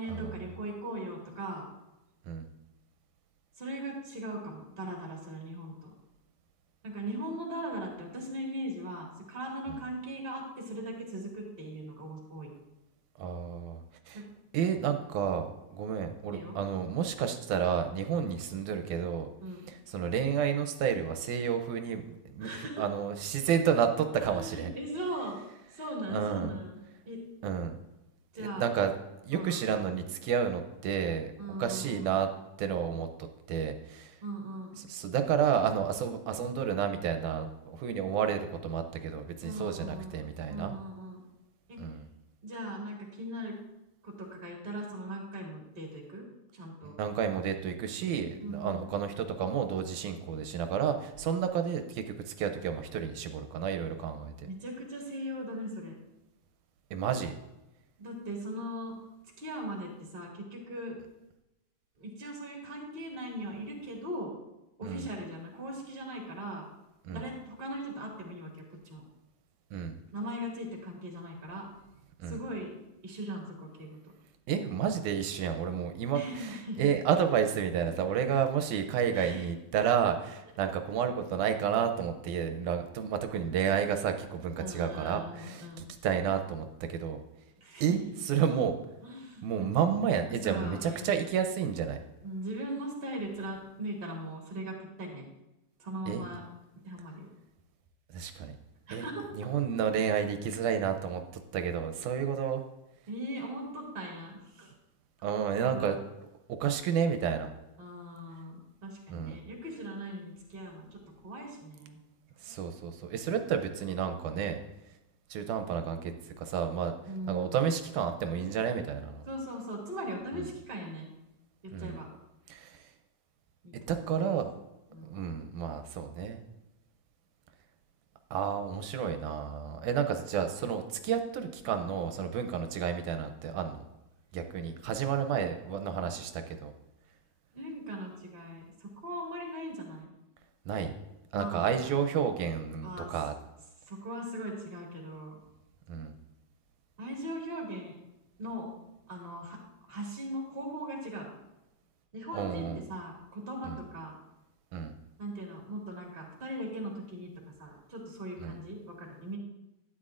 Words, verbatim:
どっか旅行行こうよとか、うん、それが違うかも。ダラダラする日本と。なんか日本のダラダラって私のイメージは体の関係があってそれだけ続くっていうのが多い。ああ、え、なんかごめん、俺あのもしかしたら日本に住んでるけど、うん、その恋愛のスタイルは西洋風にあの自然となっとったかもしれん。え、そうそうなんそうなん。え、うん、じゃあなんかよく知らんのに付き合うのっておかしいなってのは思っとって、うんうん、そだからあの遊ぶ遊んどるなみたいな風に思われることもあったけど、別にそうじゃなくてみたいな。うんうんうん、え、じゃあなんか気になる子とかがいたらその何回もデート行く？ちゃんと何回もデート行くし、うん、あの他の人とかも同時進行でしながら、その中で結局付き合う時はもう一人に絞るかな、いろいろ考えて。めちゃくちゃ西洋だねそれ。え、マジ？だってその付き合うまでってさ、結局一応そういう関係内にはいるけどオフィシャルじゃない、公式じゃないから、うん、誰他の人と会ってもいいわけよ、こっちも。うん、名前がついてる関係じゃないから、すごい一緒じゃん、そこ敬語と。え、マジで一緒やん。俺もう今えアドバイスみたいなさ、俺がもし海外に行ったらなんか困ることないかなと思って、まあ、特に恋愛がさ結構文化違うから聞きたいなと思ったけど、え、それはもうもうまんまやん。え、じゃあめちゃくちゃ行きやすいんじゃない？自分のスタイル貫いたらもうそれがぴったりね。そのまま当てはまる。確かに。え、日本の恋愛で生きづらいなと思っとったけど、そういうこと？えー、思っとったんや。うん、なんかおかしくねみたいな。あー、確かにね、うん、よく知らないのに付き合うのちょっと怖いしね。そうそうそう。え、それやったら別になんかね、中途半端な関係っていうかさ、まあ、うん、なんかお試し期間あってもいいんじゃねみたいな。そうそうそう、つまりお試し期間やね、言っちゃえば。うん、え、だから、うん、まあそうね。ああ、面白いな。え、なんかじゃあその付き合っとる期間のその文化の違いみたいなのってあんの？逆に始まる前の話したけど。文化の違い、そこはあんまりないんじゃない？ない。なんか愛情表現とか。そこはすごい違うけど、うん、愛情表現の、あのは発信の方法が違う。日本人ってさ、言葉とか、うん、なんていうの、もっとなんかふたりだけの時にとかさ、ちょっとそういう感じ、わかる？意味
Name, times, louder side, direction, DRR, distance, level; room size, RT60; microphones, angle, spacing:
voice 1, 0.0-1.7 3.6-5.9 6.8-12.5 14.1-14.2 16.3-16.6 18.1-18.4 19.4-19.7 22.4-22.9 24.1-25.4 25.7-26.8 27.0-27.2 28.3-28.8 29.3-29.7 31.4-32.2 34.2-34.8 39.4-41.2 41.7-41.8 42.4-43.6 44.0-46.2 46.5-46.9 48.4-48.9 54.4-56.0 58.0-59.0 59.4-61.0 62.0-64.3 64.8-66.6 67.0-68.5 68.8-69.0 70.1-71.7 72.3-72.7 73.0-74.0 76.1-76.9 79.1-79.4 84.6-85.9 87.6-88.0 89.0-89.7 90.4-91.1 92.2-95.2 95.8-96.4 96.8-97.3 98.9-99.2 103.1-104.7 105.5-105.9 107.8-112.0 117.0-117.8 119.3-121.1 121.6-122.1 123.6-124.1 124.9-125.2 137.5-140.1 141.3-141.9 142.8-143.1 143.9-145.3 147.0-147.9 148.4-148.7 149.1-149.6 149.9-151.3 152.1-154.1 155.2-157.3 157.6-159.4, right 1 dB, 20° right, -1 dB, 1.6 m, -39 dB
voice 2, 13.2-13.8 14.1-14.2 14.5-19.3 19.7-22.0 22.3-24.7 26.1-26.5 27.4-27.8 28.4-28.9 29.2-31.3 31.6-32.3 32.6-33.1 33.5-34.2 34.8-40.7 41.8-42.1 46.8-54.5 56.9-57.3 64.8-65.1 67.0-67.2 69.7-70.0 72.2-72.4 74.5-87.2 87.8-88.8 89.4-92.0 96.1-96.2 98.1-98.6 98.9-99.1 99.4-101.2 101.5-102.6 105.2-106.0 106.5-107.5 109.1-109.4 112.4-114.6 115.3-116.1 116.4-116.9 117.3-119.3 120.3-120.4 121.7-122.0 122.5-122.9 123.9-124.5 125.0-126.4 128.3-133.8 134.3-136.7 140.7-140.9 141.3-143.3 145.9-146.1 152.3-152.8 153.6-153.8 154.7-154.9 158.4-158.6, right 8 dB, 75° right, 6 dB, 2.0 m, -31 dB
12.5 x 9.3 x 2.5 m, 0.94 s
omnidirectional pair, 3.7 m